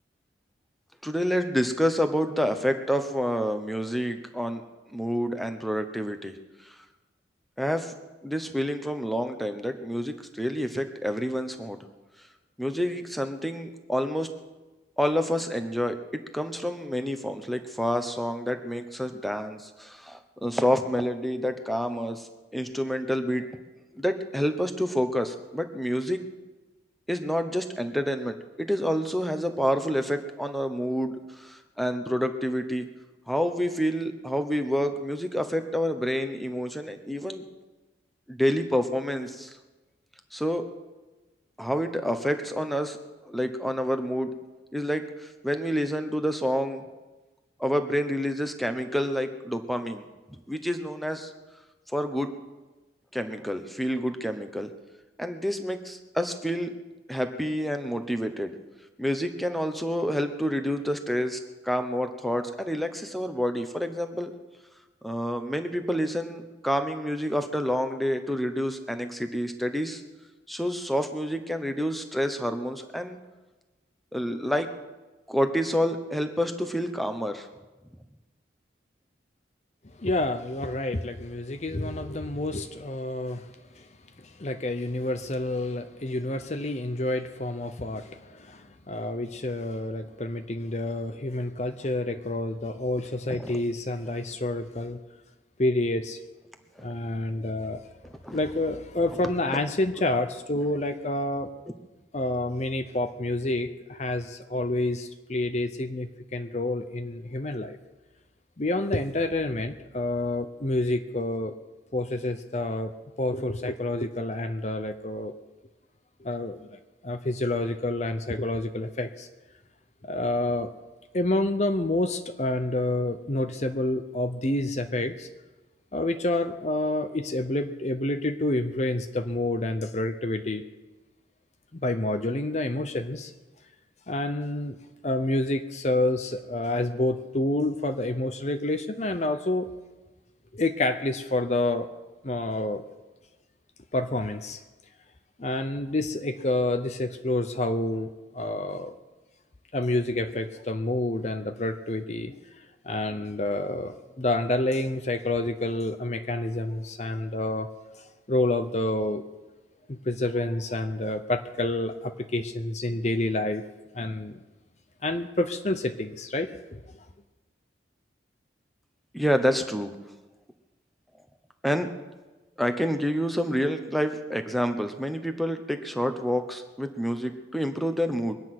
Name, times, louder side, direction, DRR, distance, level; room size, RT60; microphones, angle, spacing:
voice 1, 1.0-4.6 4.9-6.3 6.6-6.8 7.6-7.9 8.2-11.8 12.6-14.3 15.0-23.5 23.9-26.2 27.1-32.9 33.3-37.4 38.3-39.6 40.3-40.7 41.6-43.0 43.3-44.3 44.7-46.9 47.6-50.0 50.3-51.3 51.9-52.3 53.1-54.7 55.2-56.7 57.1-58.5 59.0-64.3 65.0-70.0 70.5-73.2 74.1-74.7 75.3-77.5 93.3-93.6 96.8-96.9 98.0-98.4 169.1-169.9 171.6-171.9 172.6-178.4, equal, ahead, 6 dB, 1.0 m, -28 dB
voice 2, 80.0-83.5 83.8-83.9 84.4-95.0 95.6-96.2 96.8-97.8 98.3-101.5 102.1-107.8 108.6-111.5 111.9-115.3 116.2-119.3 120.0-120.7 121.1-125.3 125.9-130.6 131.7-133.3 134.1-134.8 135.0-139.7 140.5-141.9 142.2-142.8 143.9-144.6 145.4-148.9 149.7-152.3 152.8-157.7 158.3-159.2 159.9-163.6 163.9-164.4 165.0-166.8, left 2 dB, 40° left, 8 dB, 0.7 m, -28 dB
23.0 x 9.6 x 6.1 m, 1.2 s
head